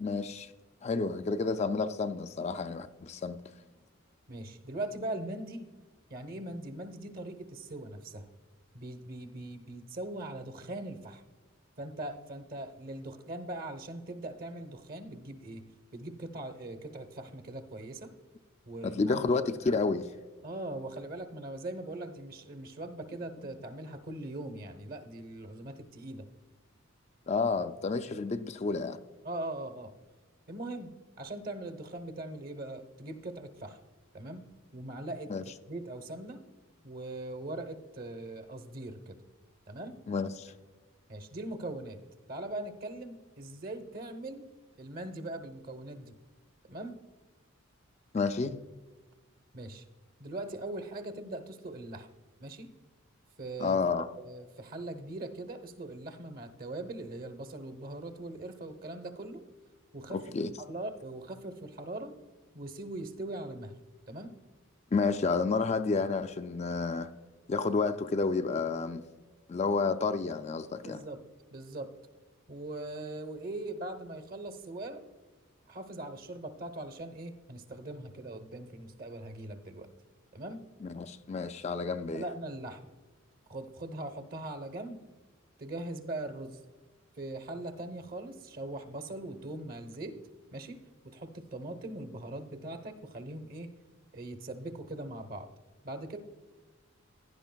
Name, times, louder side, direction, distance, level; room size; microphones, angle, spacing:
voice 1, 0.0-0.5 0.8-3.4 18.8-20.1 27.3-29.0 35.3-35.4 40.1-40.5 48.1-48.6 53.6-54.1 60.1-60.5 64.9-67.1 67.5-69.0 69.5-71.0 80.8-82.2, left 4 dB, 30° left, 0.3 m, -30 dB
voice 2, 4.3-5.6 6.1-8.3 8.7-11.2 11.8-15.6 15.9-18.1 18.7-19.3 20.4-26.3 29.2-29.9 30.5-33.8 34.1-34.4 34.7-35.3 35.7-36.4 36.8-39.2 39.7-40.0 41.1-42.0 42.3-44.5 44.8-46.2 46.7-47.0 49.5-49.8 50.2-52.1 52.4-52.7 53.4-53.8 54.2-59.4 59.9-62.1 62.5-63.7 64.1-64.3 70.8-71.2 71.5-71.9 72.5-75.0 75.7-79.9 80.3-80.6 82.1-82.8 83.5-85.0 85.6-86.6 87.2-90.2 90.5-90.8 91.0-93.7 94.1-95.5 95.8-96.2, right 2 dB, 40° right, 0.9 m, -41 dB
16.0 x 11.0 x 2.3 m
head